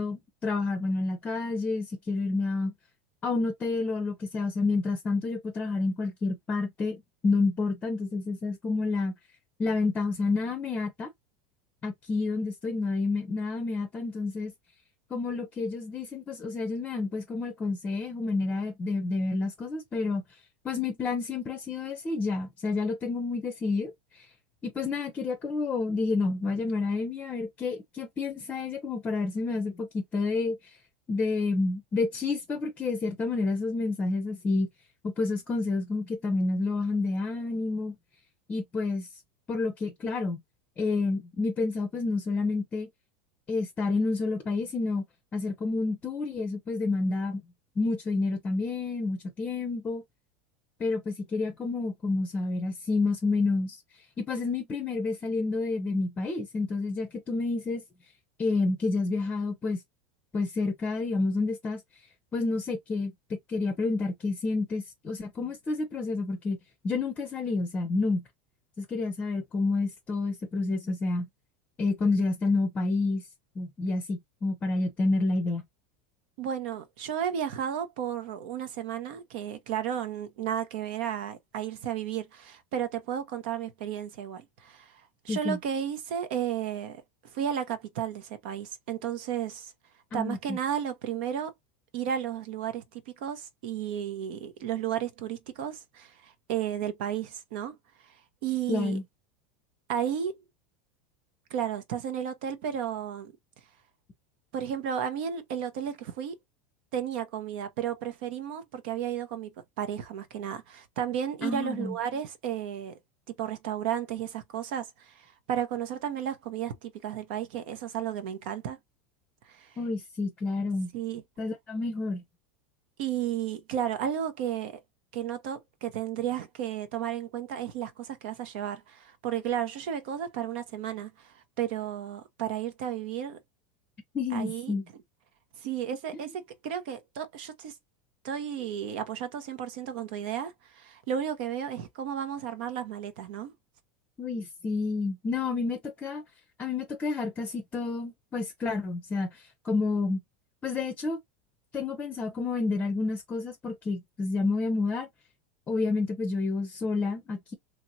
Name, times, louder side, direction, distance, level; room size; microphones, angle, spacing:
voice 1, 0.0-2.7 3.2-9.1 9.6-11.1 11.8-14.5 15.1-20.2 20.6-24.3 24.6-30.6 31.1-34.7 35.0-38.0 38.5-39.1 39.5-40.4 40.8-42.9 43.5-45.0 45.3-47.4 47.8-50.0 50.8-53.8 54.2-57.8 58.4-59.8 60.3-61.8 62.3-66.6 66.8-68.2 68.8-71.2 71.8-73.2 73.6-75.6 85.3-85.6 90.1-90.6 98.7-99.0 111.4-111.9 119.8-120.9 121.4-122.2 134.1-134.8 144.2-146.2 146.6-150.2 150.6-151.2 151.7-155.1 155.7-157.5, left 3 dB, 20° left, 0.6 m, -29 dB
voice 2, 76.4-84.9 85.2-87.0 87.3-89.7 90.1-91.5 91.9-97.8 98.4-99.0 99.9-100.3 101.5-103.3 104.5-106.4 106.9-109.5 109.8-112.9 113.4-118.8 119.5-119.7 120.9-121.2 123.0-124.8 125.1-133.4 134.3-134.7 135.6-136.3 136.6-137.7 138.2-143.5, right 9 dB, 70° right, 0.8 m, -33 dB
2.9 x 2.9 x 2.6 m
supercardioid pair, 145°, 6 cm